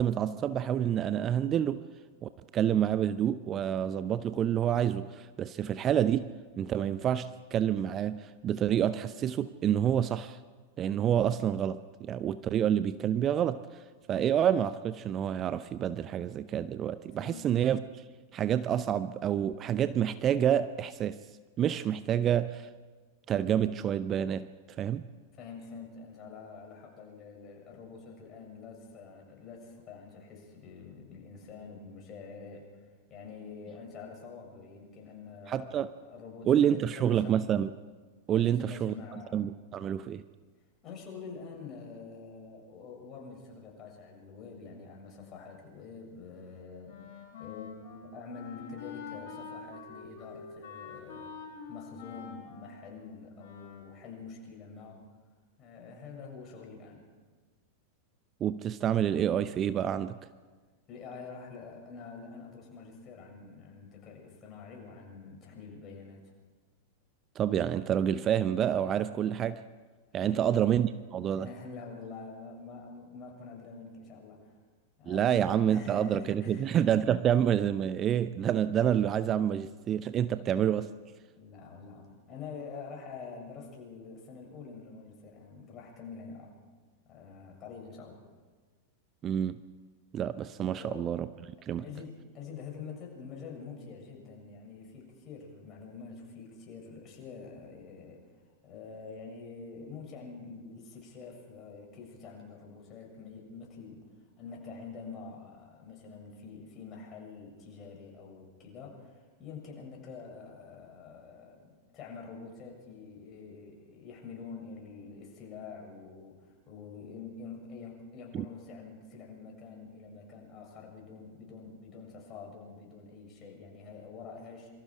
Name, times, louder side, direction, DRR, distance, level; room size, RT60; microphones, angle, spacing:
voice 1, 0.0-1.8 2.2-6.3 6.6-10.4 10.8-13.6 14.1-18.0 18.3-21.2 21.6-22.7 23.3-24.5 24.8-25.0 35.5-35.9 36.5-37.7 38.3-38.9 39.3-40.2 58.4-60.2 67.4-69.6 70.1-71.5 75.1-80.9 89.2-89.6 90.1-91.3 91.6-91.8 118.3-118.4, right 9 dB, 30° right, 13 dB, 0.7 m, -28 dB
voice 2, 17.1-17.5 25.3-35.7 36.1-37.4 38.3-39.4 40.8-51.3 51.7-55.0 55.6-57.1 60.9-66.3 70.1-70.5 71.4-74.5 75.0-76.7 80.3-80.4 81.3-86.5 87.1-88.2 90.8-91.1 91.8-98.2 98.6-104.0 104.4-124.7, left 5 dB, 30° left, 0 dB, 7.4 m, -46 dB
Wind instrument woodwind instrument, 46.9-53.9, left 6 dB, 50° left, 6.3 m, -46 dB
26.5 x 25.5 x 5.0 m, 1.4 s
figure-of-eight pair, 90°, 0 cm